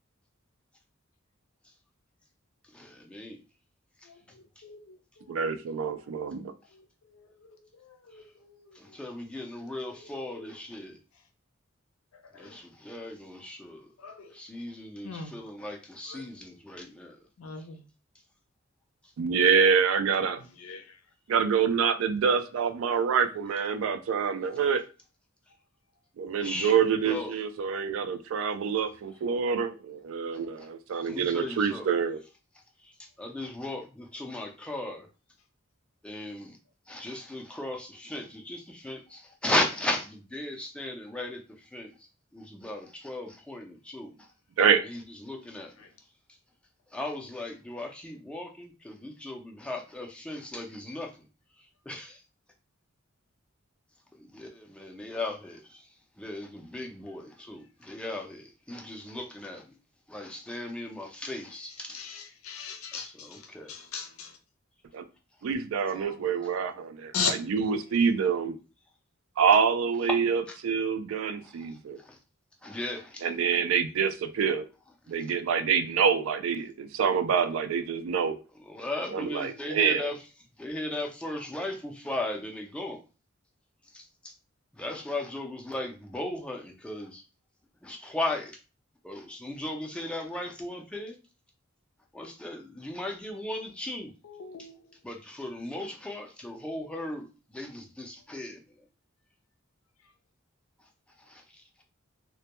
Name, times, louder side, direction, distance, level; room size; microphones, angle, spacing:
voice 1, 2.7-3.4 8.7-11.0 12.4-13.9 14.3-17.2 26.4-26.7 27.0-27.3 30.6-30.7 31.0-31.9 32.8-35.1 36.0-36.6 36.9-41.4 41.7-41.9 42.3-44.3 44.8-45.7 46.9-51.1 51.9-52.2 54.2-55.9 56.2-59.7 60.1-62.0 63.2-63.7 70.5-70.6 71.4-72.2 72.6-73.3 78.6-80.2 80.6-83.0 83.9-84.3 84.7-87.2 87.8-88.6 89.0-91.2 92.1-94.1 95.0-98.6 101.2-101.4, left 1 dB, 5° left, 0.4 m, -37 dB
voice 2, 4.0-5.4 6.0-6.3 6.7-9.0 9.5-10.5 12.1-12.6 14.0-14.4 15.0-15.3 16.0-16.3 17.4-17.8 20.4-21.0 22.3-22.4 28.0-28.1 30.4-30.7 45.8-45.9 61.5-64.4 65.5-65.6 65.9-66.6 67.1-67.3 94.2-94.9, left 5 dB, 90° left, 0.5 m, -40 dB
voice 3, 5.3-6.5 19.2-20.4 21.3-24.8 26.2-32.2 44.6-44.8 64.9-65.0 65.4-67.1 67.5-68.6 69.4-72.0 73.2-74.7 75.1-78.4 79.1-80.1, right 6 dB, 70° right, 0.3 m, -26 dB
2.1 x 2.1 x 2.8 m
head